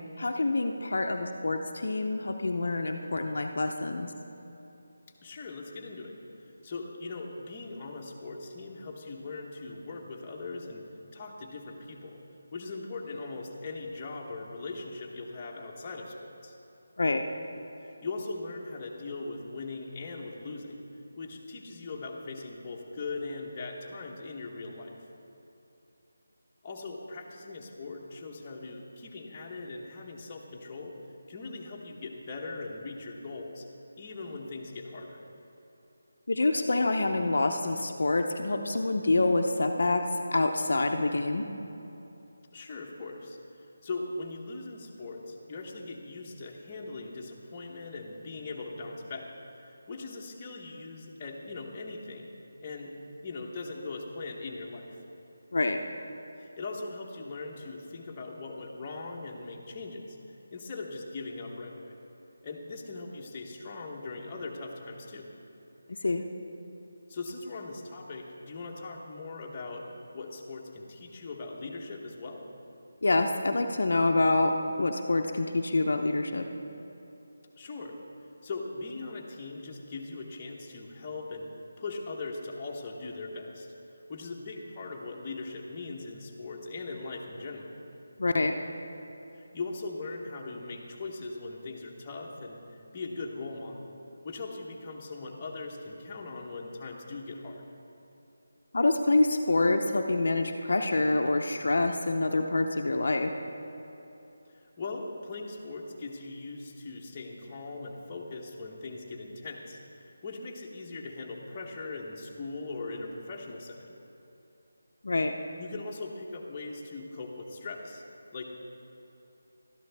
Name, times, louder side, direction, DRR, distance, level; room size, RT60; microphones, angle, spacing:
voice 1, 0.2-4.1 17.0-17.3 36.3-40.1 40.3-41.5 55.5-55.8 66.0-66.2 73.0-76.5 88.2-88.6 98.7-103.3 115.0-115.4, left 2 dB, 65° left, 4 dB, 0.6 m, -26 dB
voice 2, 5.2-6.2 6.6-10.8 11.1-12.2 12.5-16.5 17.8-20.8 21.2-24.9 26.6-30.9 31.3-33.6 34.0-35.2 42.5-49.3 49.6-52.3 52.6-52.9 53.2-55.0 56.4-60.2 60.5-61.9 62.4-65.3 67.1-69.9 70.1-72.4 77.6-78.0 78.4-81.5 81.8-83.7 84.1-87.7 89.3-92.6 92.9-93.9 94.2-97.6 104.5-113.9 115.6-118.0 118.3-118.4, left 3 dB, 25° left, -1 dB, 1.0 m, -40 dB
12.5 x 11.0 x 3.4 m, 3.0 s
figure-of-eight pair, 165°, 0 cm